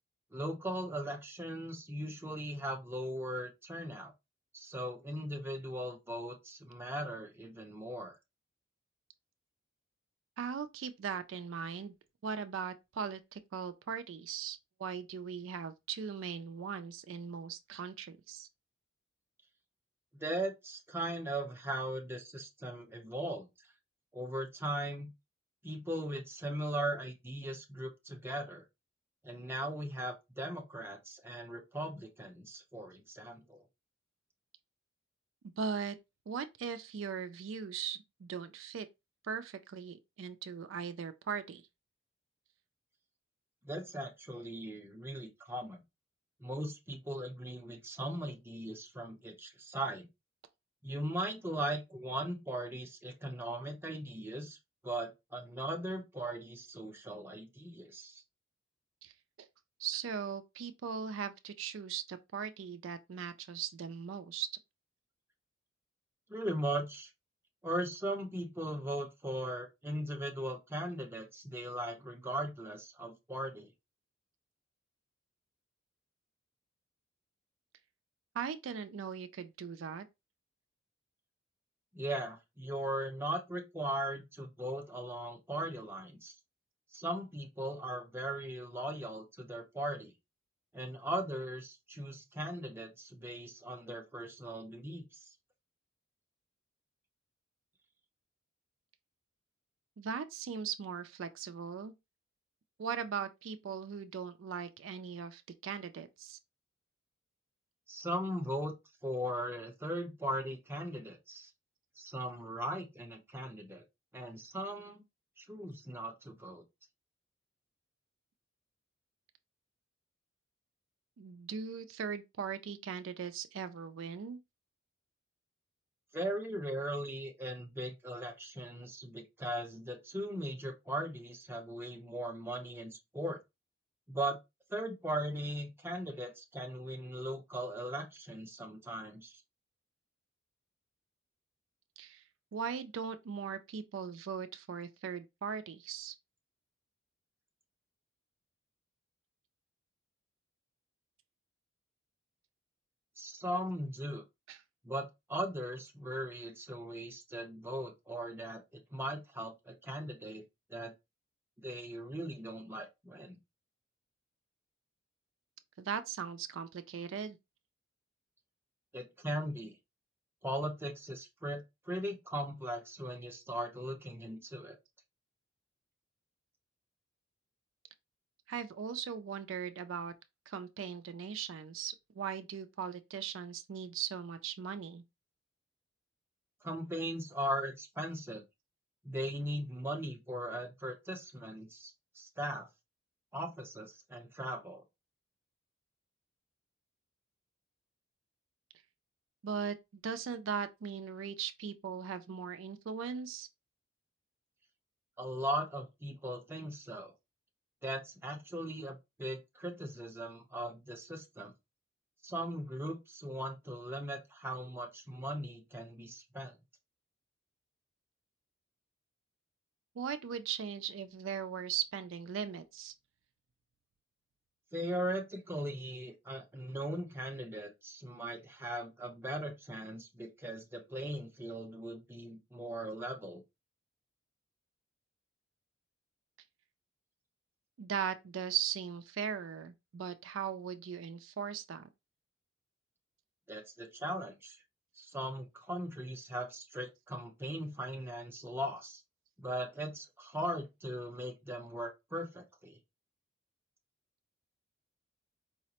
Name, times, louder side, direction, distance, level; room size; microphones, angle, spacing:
voice 1, 0.3-4.1 4.5-8.1 20.1-23.5 24.1-25.1 25.6-28.6 29.2-33.6 43.6-45.8 46.4-50.1 50.8-54.6 54.8-58.2 66.3-67.1 67.6-73.7 81.9-86.3 86.9-90.1 90.7-95.3 107.9-108.7 109.0-111.5 112.0-113.8 114.1-115.0 115.4-116.6 126.1-133.4 134.1-134.4 134.7-139.4 153.2-154.2 154.8-158.6 158.9-160.4 160.7-160.9 161.6-163.4 168.9-169.7 170.4-174.7 186.6-188.4 189.0-192.7 193.3-194.8 205.2-207.1 207.8-211.5 212.2-216.6 224.7-233.4 243.5-244.6 245.0-249.0 249.4-252.8, right 1 dB, 10° right, 0.6 m, -39 dB
voice 2, 10.4-11.9 12.2-18.5 35.4-36.0 36.3-38.9 39.2-41.6 59.0-59.1 59.4-59.5 59.8-64.5 78.3-80.1 100.0-101.9 102.8-106.4 121.2-124.4 142.0-142.2 142.5-146.1 154.5-154.6 165.8-167.4 178.5-180.1 180.5-185.0 199.4-199.8 200.0-203.5 220.0-222.9 237.8-241.9, right 7 dB, 70° right, 0.4 m, -39 dB
4.8 x 2.1 x 2.8 m
head